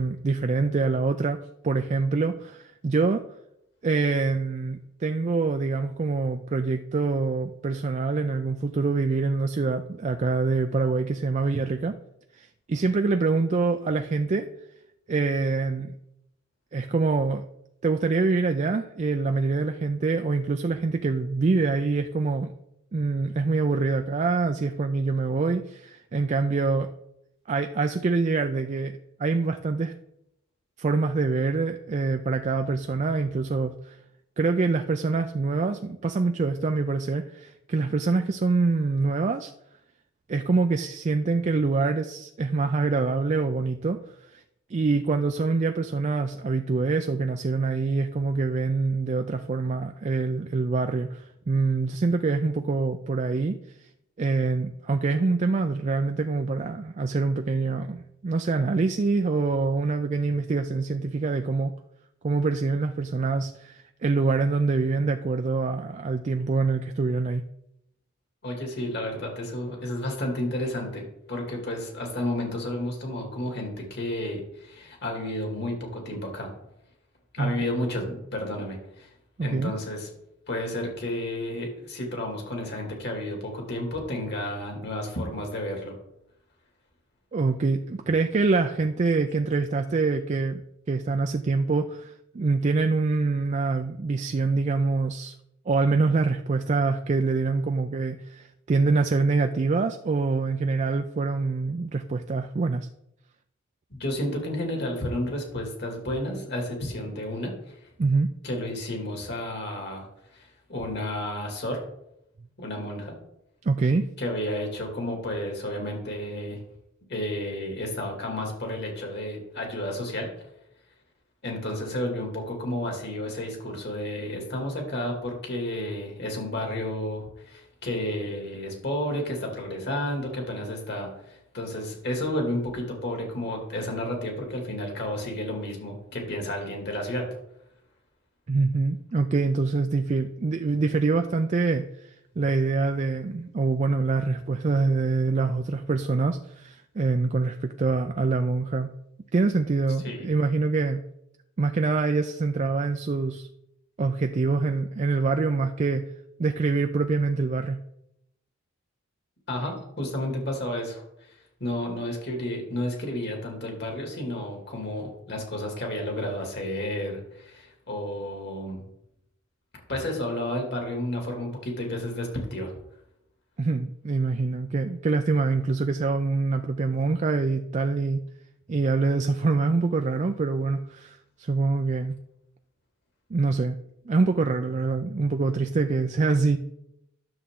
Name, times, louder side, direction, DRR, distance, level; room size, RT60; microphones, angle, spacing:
voice 1, 0.0-1.4 1.6-3.2 3.8-12.0 12.3-14.5 15.1-15.9 16.7-17.4 17.8-22.5 22.9-26.9 27.5-28.9 29.2-29.9 30.8-34.0 34.4-39.5 40.3-44.0 44.3-44.4 44.7-53.9 54.2-61.7 62.2-67.4 77.4-77.5 79.4-79.7 87.3-90.6 90.9-95.3 95.7-102.9 108.0-108.3 113.6-114.0 138.5-148.9 149.3-151.0 151.6-153.5 154.0-156.0 156.4-157.8 173.6-178.2 178.7-182.1 183.3-183.8 184.1-186.6, right 4 dB, 35° right, 7 dB, 0.4 m, -25 dB
voice 2, 68.4-76.5 77.3-79.1 79.4-80.1 80.5-85.9 103.9-107.7 108.4-110.1 110.3-111.8 112.6-113.2 114.2-116.6 117.1-120.3 121.4-137.2 150.0-150.3 159.5-161.3 161.6-168.8 169.9-172.7, left 1 dB, 55° left, 1 dB, 2.3 m, -31 dB
10.5 x 6.9 x 3.7 m, 0.81 s
head